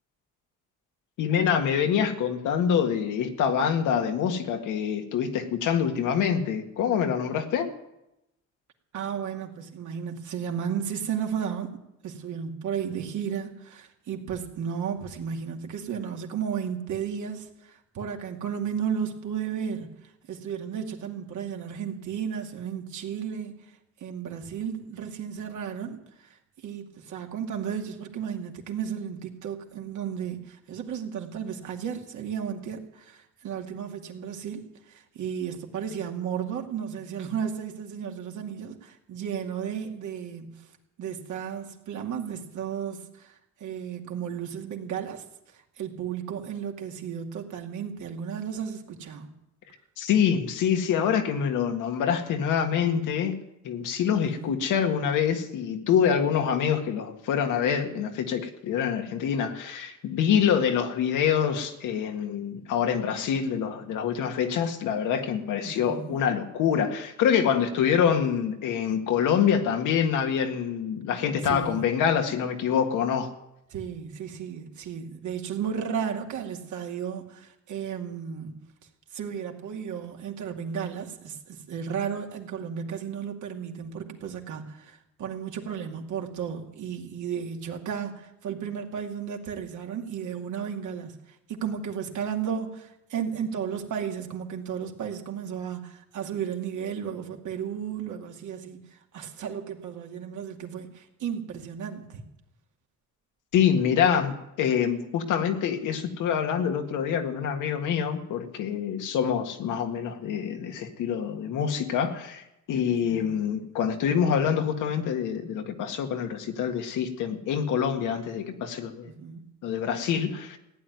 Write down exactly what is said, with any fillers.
Jimena, me venías contando de esta banda de música que estuviste escuchando últimamente. ¿Cómo me la nombraste? Ah, bueno, pues imagínate, se llaman System of a Down, estuvieron por ahí de gira y pues no, pues imagínate que estuvieron hace como veinte días por acá en Colombia y no los pude ver. Estuvieron de hecho también por allá en Argentina, estuvieron en Chile, en Brasil recién cerraron y te estaba contando de ellos porque imagínate que me salió un TikTok en donde ellos se presentaron tal vez ayer, sería o antier, en la última fecha en Brasil. Y esto parecía Mordor, no sé si alguna vez te viste El Señor de los Anillos, lleno de, de, de estas flamas, de estos eh, como luces bengalas, el público enloquecido totalmente. ¿Alguna vez los has escuchado? Sí, sí, sí, ahora que me lo nombraste nuevamente, eh, sí los escuché alguna vez y tuve algunos amigos que los fueron a ver en la fecha que estuvieron en Argentina. Vi lo de los videos en- ahora en Brasil de, los- de las últimas fechas, la verdad que me pareció una locura. Creo que cuando estuvieron en Colombia también habían, la gente estaba con Sí. bengalas, si no me equivoco, ¿no? Sí, sí, sí, sí. De hecho, es muy raro que al estadio em, se hubiera podido entrar bengalas. Es, es- es raro, en Colombia casi no lo permiten porque pues acá ponen mucho problema por todo. Y, y de hecho acá fue el primer país donde aterrizaron y de una bengalas. Y como que fue escalando en, en todos los países, como que en todos los países comenzó a, a subir el nivel, luego fue Perú, luego así, así, hasta lo que pasó ayer en Brasil, que fue impresionante. Sí, mirá, eh, justamente eso estuve hablando el otro día con un amigo mío, porque somos más o menos de, de ese estilo de música, y mm, cuando estuvimos hablando justamente de, de lo que pasó con el recital de System en Colombia antes de que pase lo de, Ujú. lo de Brasil,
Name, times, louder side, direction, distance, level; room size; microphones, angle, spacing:
voice 1, 1.2-7.7 50.0-53.4 53.6-73.3 103.5-119.1 119.6-120.6, left 8 dB, 90° left, 1.8 m, -26 dB
voice 2, 8.9-11.7 12.0-23.5 24.0-40.7 41.0-45.2 45.5-49.3 54.2-54.6 65.6-66.2 71.4-71.8 73.7-78.5 79.1-102.2 112.9-113.4 119.0-119.4, right 8 dB, 75° right, 2.4 m, -34 dB
15.5 x 9.4 x 9.3 m
cardioid pair, 90°, 30 cm